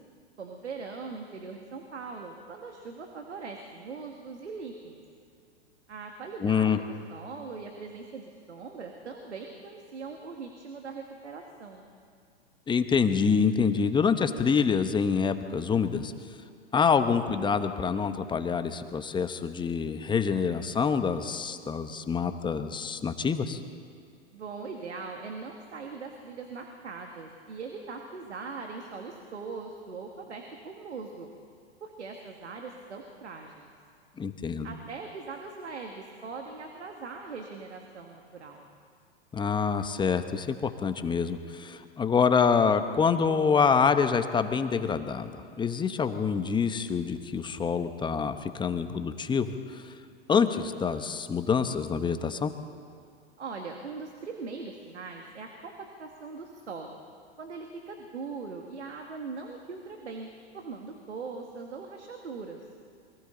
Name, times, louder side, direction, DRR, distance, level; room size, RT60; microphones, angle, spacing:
voice 1, 0.4-5.0 5.9-11.9 24.3-31.3 31.8-33.7 34.6-38.7 53.4-57.0 57.4-62.6, right 4 dB, 85° right, 3 dB, 2.0 m, -41 dB
voice 2, 6.4-6.8 12.7-16.1 16.7-23.6 34.2-34.7 39.3-49.8 50.3-52.5, left 6 dB, 15° left, 9 dB, 1.0 m, -26 dB
29.0 x 23.0 x 4.0 m, 2.3 s
hypercardioid pair, 110°, 33 cm